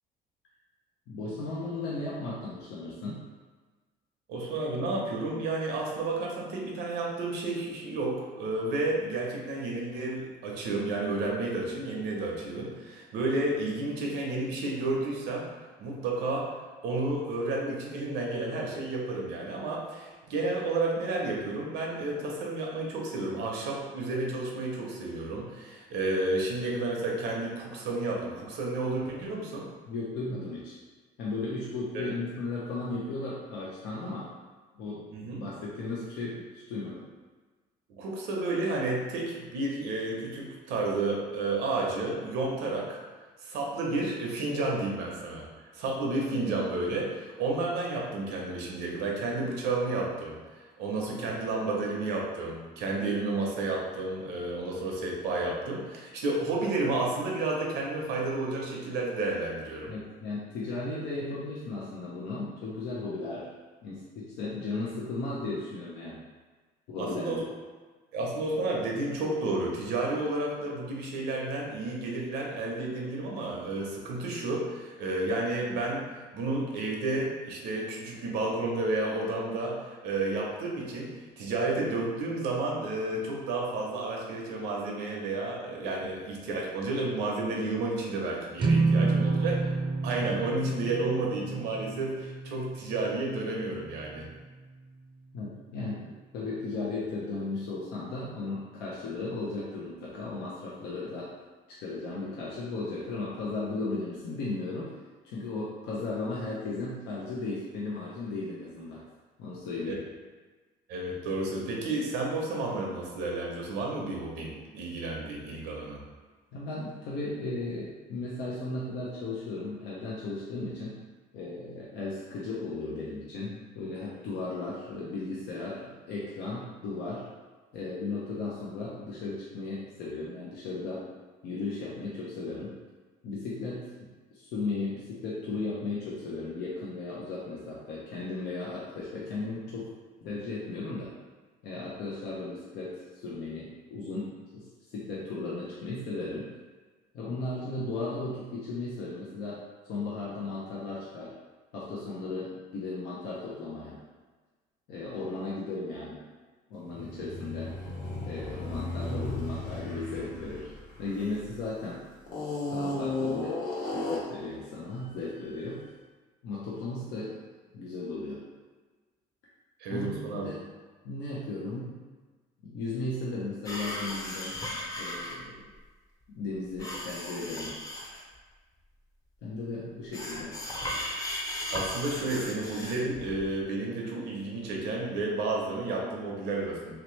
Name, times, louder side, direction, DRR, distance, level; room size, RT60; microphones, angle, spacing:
voice 1, 1.1-3.2 29.9-30.8 31.2-34.3 34.7-37.0 59.9-63.5 63.8-66.2 66.9-67.4 86.0-86.1 89.0-89.3 95.3-96.0 96.3-101.3 101.7-104.9 105.2-109.0 109.4-110.0 116.5-121.0 121.3-127.2 127.7-131.1 131.4-132.7 133.2-133.9 134.3-139.9 140.2-141.1 141.6-144.6 144.9-146.5 147.1-149.6 149.9-151.3 151.7-154.0 154.9-156.2 156.7-157.7 158.2-160.7 161.0-162.0 162.7-163.6 163.9-165.8 166.4-167.4 167.7-168.4 169.9-170.6 171.0-171.9 172.6-174.6 175.0-175.5 176.3-177.7 179.4-180.5, left 3 dB, 85° left, -6 dB, 0.7 m, -36 dB
voice 2, 4.3-15.4 15.8-16.5 16.8-29.7 31.9-32.1 35.1-35.5 37.9-43.0 43.4-45.5 45.7-50.4 50.8-59.9 67.0-67.4 68.1-76.0 76.3-89.6 90.0-94.3 109.9-110.0 110.9-116.0 169.8-170.5 181.7-186.9, right 2 dB, 85° right, -1 dB, 0.8 m, -31 dB
sound 1, 88.6-95.0, right 3 dB, 30° right, 0.4 m, -30 dB
sound 2, 156.8-161.6 162.3-164.5, left 2 dB, 55° left, 1.0 m, -34 dB
sound 3, 173.6-175.4 176.7-178.3 180.1-183.6, left 1 dB, 20° left, 0.6 m, -36 dB
3.1 x 2.9 x 3.1 m, 1.3 s
cardioid pair, 110°, 17 cm